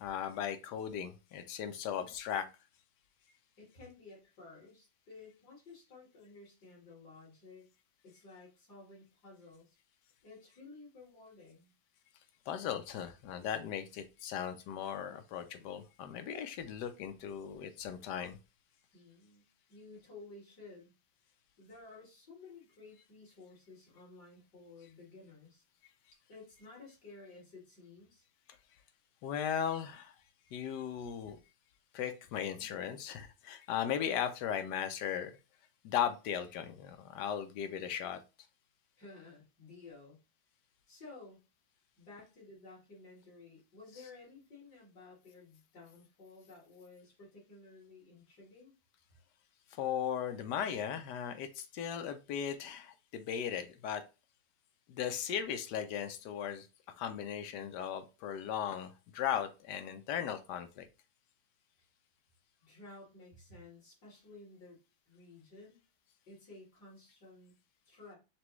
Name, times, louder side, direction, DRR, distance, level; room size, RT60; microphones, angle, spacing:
voice 1, 0.0-2.5 12.5-18.4 25.8-25.9 29.2-30.1 30.5-31.4 31.9-35.3 35.8-38.2 49.7-54.0 54.9-56.7 57.0-60.9, left 9 dB, 70° left, 8 dB, 1.0 m, -37 dB
voice 2, 3.6-7.7 8.0-9.7 10.2-11.7 18.9-20.9 21.6-25.6 26.3-28.2 39.0-40.2 40.9-41.4 42.0-48.7 62.6-64.8 65.1-65.8 66.3-67.5 67.9-68.2, left 3 dB, 55° left, -4 dB, 2.5 m, -54 dB
6.0 x 2.2 x 3.1 m, 0.30 s
omnidirectional pair, 2.2 m